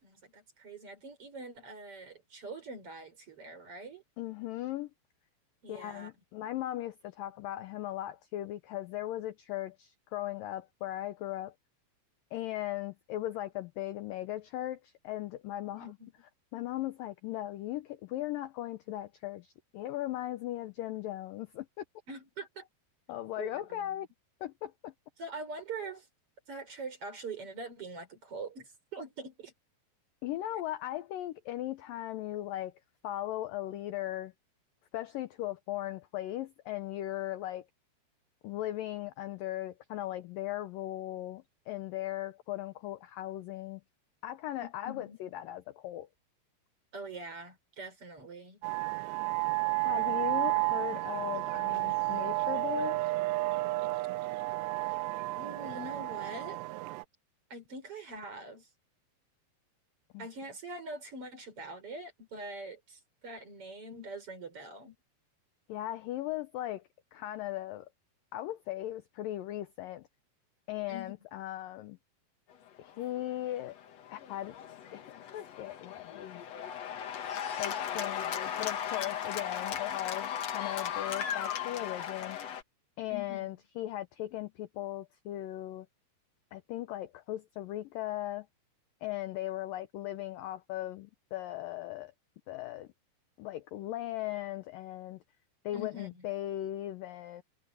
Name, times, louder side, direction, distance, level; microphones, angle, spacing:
voice 1, 0.0-4.0 5.6-6.1 15.8-16.1 22.1-22.7 23.4-24.0 25.2-26.1 26.5-29.5 44.6-45.2 46.9-48.6 55.4-56.6 57.5-58.7 60.2-64.9 70.9-71.1 83.1-83.5 95.7-96.3, right 2 dB, 35° right, 5.2 m, -44 dB
voice 2, 4.2-4.9 5.7-11.5 12.3-16.0 16.5-21.8 23.1-24.1 24.4-24.9 30.2-32.7 33.0-34.3 34.9-37.7 38.4-43.8 44.2-46.1 49.9-53.0 60.1-60.2 65.7-66.8 67.1-67.9 68.3-70.1 70.7-72.0 72.8-73.8 74.1-74.6 74.9-75.0 75.3-76.4 77.6-82.4 83.0-85.9 86.5-88.5 89.0-92.1 92.5-92.9 93.4-95.2 95.6-97.4, left 14 dB, 80° left, 2.0 m, -38 dB
sound 1, 48.6-57.0, right 22 dB, 85° right, 2.7 m, -32 dB
Cheering / Applause, 72.9-82.6, left 9 dB, 65° left, 1.7 m, -37 dB
omnidirectional pair, 5.0 m